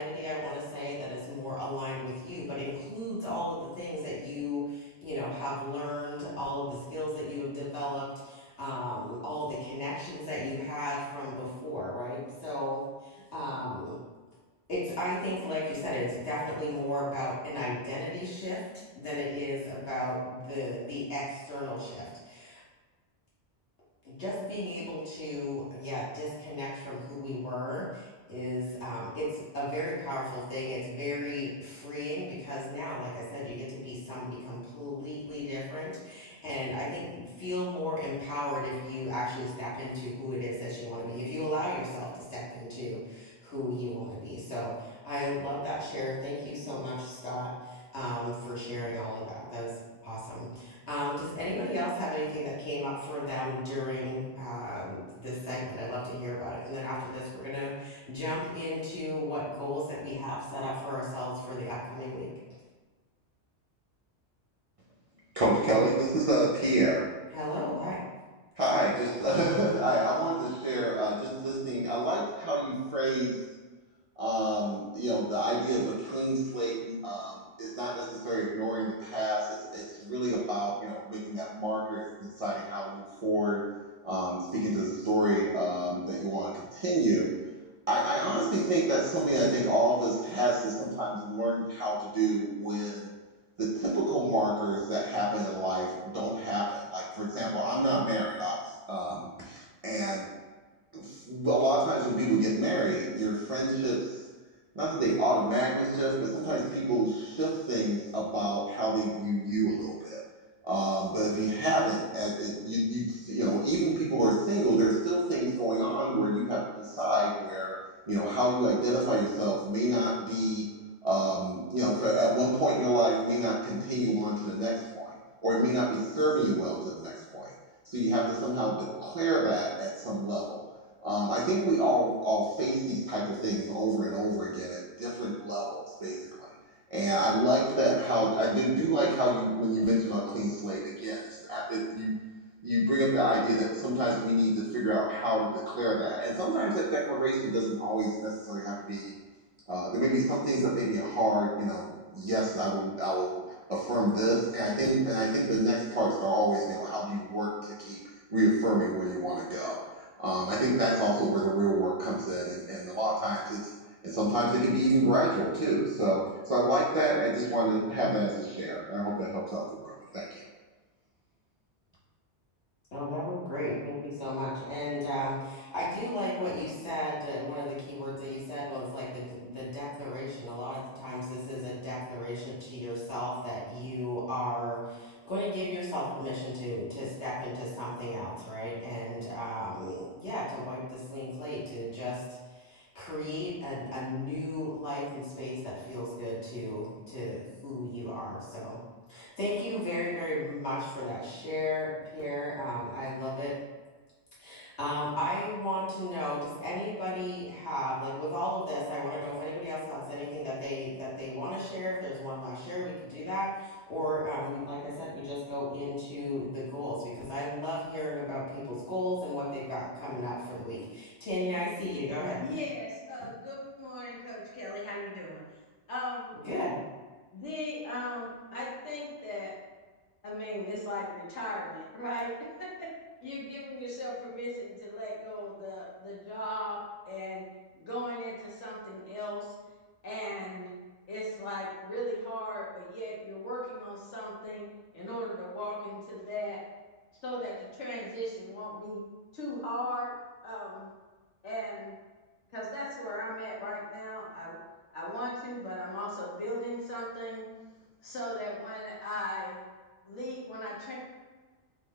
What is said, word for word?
Anything I want to say that is more aligned with you, but includes all of the things that you, you know, have learned, all of the skills that you have developed, um, all the connections that you had from before, right? So, um, it's, I think, like you said, it's definitely more about an identity shift than it is about the, the external shift. Just being able to, yeah, disconnect from who we were is, um, it's a very powerful thing. It's very freeing because now, like I said, you get to be somebody completely different. And I think feel more empowered if you actually step into who it is that you want to be, if you allow yourself to step into who you want to be. So I love that share. Thank you so much, Scott, um, for sharing all of that. That was awesome. Um, does anybody else have anything that came up for them during um, this segment? I'd love to hear about it. And then after this, we're going to jump into what goals that we have set up for ourselves for the upcoming week. Coach Kelly, this is uh, Pierre. Hello, hi. Hi, just uh, I, I wanted to share, uh, just listening, I liked how you phrased, um, you know, the idea of a clean slate. Um, it's not necessarily ignoring the past, it's, it's really about, you know, making that marker and deciding how to move forward, um, speaking to the story um, that you want to continue. I, I honestly think that's something I think all of us has to sometimes learn how to do when the typical markers that happen in life don't happen. Like, for example, I'm not married, um, and a lot of times when people get married, your friendships, not that they automatically shift, but sometimes people shift things about how they view you a little bit. Um, but if you haven't, it, you, you, you know, even people who are single, there's still things going on where you have to decide where, you know, how you identify yourself may not be, um, you know, at one point in your life may not continue on to the next point, or it may not be serving you well to the next point. So you have to somehow declare that at some level. Um, I think we all, all face these type of things over and over again at different levels, basically. And I like that how, I do, do like how you, when you mentioned about clean slate, again, you, you bring up the idea that sometimes we need to figure out how to declare that. And sometimes that declaration doesn't always necessarily have to be, uh, there may be some things that may be hard, you know, yes, I will, I will affirm this. And I think, and I think the next parts are always, you know, how do you work to keep reaffirming where you want to go. Um, I think that's also where the real work comes in, and, and a lot of times it's, and sometimes it can be even gradual too. So, so I like that. I just wanted to have that as a share. I hope that helps out the room. Thank you. Oh, that was great. Thank you so much. And um, I do like what you said. Uh, one of the key words that you said was like the the declaration. A lot of the times, this is a declaration to yourself that you are going to give yourself permission to to step into something else, right? And um, yeah, to wipe the clean slate, to just create a, a new life and space that feels good to to who you are. So thank you very, very much for that share, Pierre. Um, I love it. Um, I want to know, does anybody have, like with all of this, I want to know if anybody else has anything that they that they want to share. If there's one last share, we could do that. Or um, like I said, we just go into the goals, because I love hearing about people's goals and what they've got coming up for the week. Tanya, I see you. Go ahead. Yes. Uh, good morning, Coach Kelly. How you doing? Um, Good. The um, I think that, I mean, it's like retirement, right? You're giving yourself permission to let go of the the job and going into something else, and it's like really hard, but yet you're working on something in order to walk into that, so that the transition won't be too hard. Um, and because that's where I'm at right now. I I want to, but I'm also building something so that when I leave, when I train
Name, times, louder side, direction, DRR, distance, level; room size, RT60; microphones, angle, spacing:
voice 1, 0.0-14.0 14.7-22.6 24.0-49.7 50.0-62.3 67.3-68.0 172.9-198.8 199.1-203.5 204.4-222.4 226.4-226.8, left 1 dB, 70° left, -8 dB, 1.6 m, -35 dB
voice 2, 65.3-67.1 68.6-73.4 74.2-83.7 84.0-87.3 87.9-93.1 93.6-99.6 99.8-100.3 100.9-104.2 104.7-110.2 110.6-117.8 118.1-120.7 121.0-125.1 125.4-127.5 127.9-130.6 131.0-136.5 136.9-142.2 142.6-149.1 149.7-153.4 153.7-158.0 158.3-163.7 164.0-170.4, right 1 dB, 50° right, -7 dB, 0.4 m, -28 dB
voice 3, 222.4-225.4 225.9-226.4 227.3-229.5 230.2-232.9 233.2-236.8 237.1-237.4 237.7-239.5 240.0-240.7 241.1-244.6 244.9-246.6 247.2-249.0 249.3-250.1 250.4-250.9 251.4-251.9 252.5-254.6 254.9-257.4 258.0-259.6 260.0-261.0, left 1 dB, 90° left, -5 dB, 1.3 m, -37 dB
3.3 x 2.1 x 3.7 m, 1.3 s
omnidirectional pair, 1.2 m